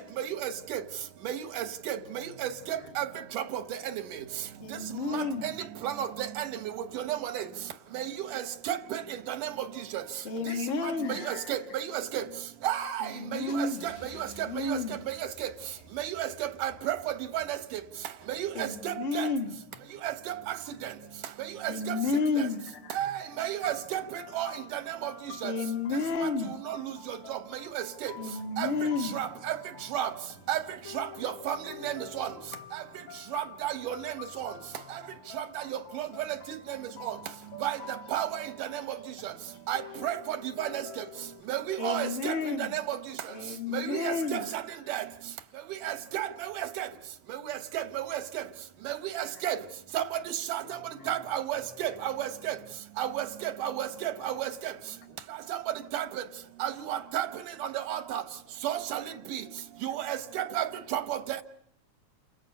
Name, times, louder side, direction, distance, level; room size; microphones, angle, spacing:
voice 1, 0.2-0.8 1.3-2.0 2.4-3.1 3.4-3.5 5.1-5.2 5.8-6.1 6.4-6.5 6.9-7.4 7.9-8.1 8.3-9.0 9.3-9.5 10.7-10.8 11.1-11.9 12.1-12.2 12.6-13.7 14.4-14.8 15.4-15.5 16.0-17.0 17.3-17.4 18.3-19.3 20.0-20.3 21.9-22.0 23.0-24.0 24.4-24.5 24.7-25.1 25.4-25.5 27.3-27.4 27.8-28.1 28.6-28.7 29.1-29.6 29.9-30.1 30.5-30.6 31.0-31.6 31.8-32.3 33.3-34.0 34.4-34.5 35.4-35.5 37.6-37.8 38.1-38.3 39.7-40.8 41.5-42.3 42.6-43.0 43.7-44.6 44.9-45.0 45.9-46.3 46.6-46.9 47.5-48.2 48.9-49.6 49.9-50.0 50.5-50.6 51.1-52.6 53.0-54.5 55.9-56.1 56.6-57.3 57.7-58.2 58.6-59.0 59.3-59.4 59.8-60.6 60.9-61.2, right 11 dB, 90° right, 2.8 m, -32 dB
voice 2, 4.6-5.5 10.2-11.2 13.0-15.0 18.5-19.5 21.7-22.7 25.4-26.5 28.2-29.2 41.8-42.8 43.3-44.5, left 4 dB, 25° left, 1.5 m, -31 dB
voice 3, 11.0-11.5 20.8-21.3 22.8-23.0 31.8-31.9 34.4-34.5 34.7-35.2 44.2-44.5 50.6-51.2 51.5-51.7 54.2-54.3, left 4 dB, 50° left, 4.4 m, -49 dB
Car / Engine starting / Idling, 13.5-19.3, left 1 dB, 90° left, 4.9 m, -56 dB
sound 1, 23.6-41.4, left 4 dB, 65° left, 3.3 m, -48 dB
29.5 x 27.5 x 5.5 m
omnidirectional pair, 3.6 m